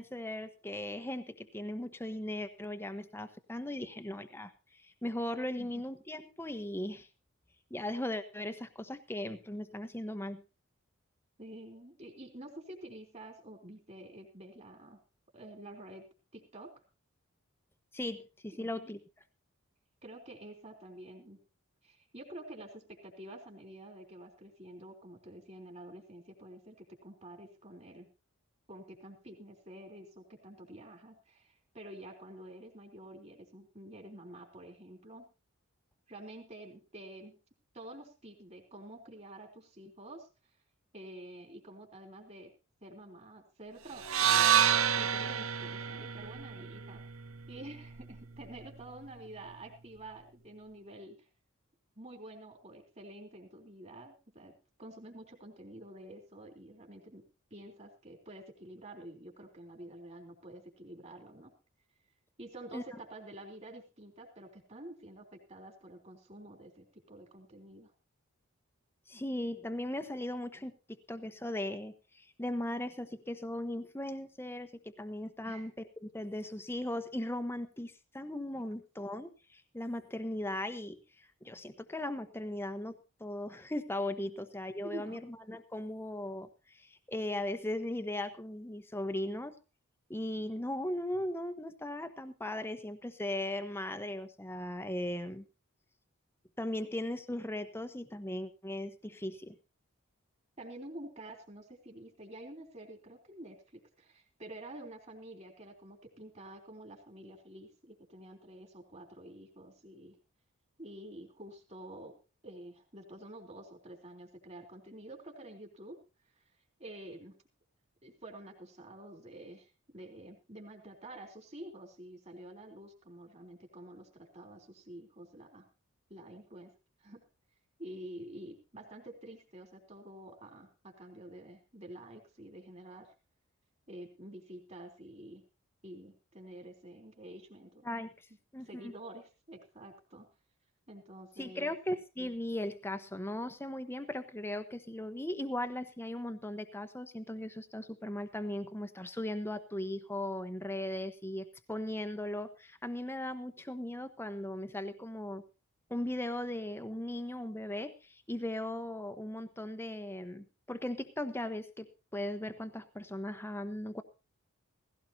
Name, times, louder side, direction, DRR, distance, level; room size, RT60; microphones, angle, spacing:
voice 1, 0.0-7.1 7.7-10.4 17.9-19.0 62.7-62.8 69.1-70.7 71.1-75.7 76.0-89.6 90.1-95.4 96.6-99.6 137.8-138.3 138.5-138.9 141.4-155.5 155.9-164.0, left 1 dB, 10° left, 7 dB, 1.0 m, -38 dB
voice 2, 11.4-15.0 15.3-16.1 16.3-16.7 18.5-18.9 20.0-21.4 21.8-28.1 28.7-35.3 36.1-37.4 37.7-40.3 40.9-42.5 42.8-47.0 47.5-51.3 51.9-57.2 57.5-61.5 62.4-67.9 75.4-75.7 84.8-85.2 100.6-110.2 110.8-112.2 112.4-116.0 116.4-116.5 116.8-117.4 118.0-125.7 126.1-126.7 127.0-127.3 127.8-133.1 133.9-135.4 135.8-138.0 138.6-140.3 140.9-141.7, right 1 dB, 30° right, 2 dB, 3.3 m, -49 dB
sound 1, 44.0-48.2, right 9 dB, 70° right, 1.0 m, -29 dB
17.0 x 16.5 x 2.7 m, 0.31 s
head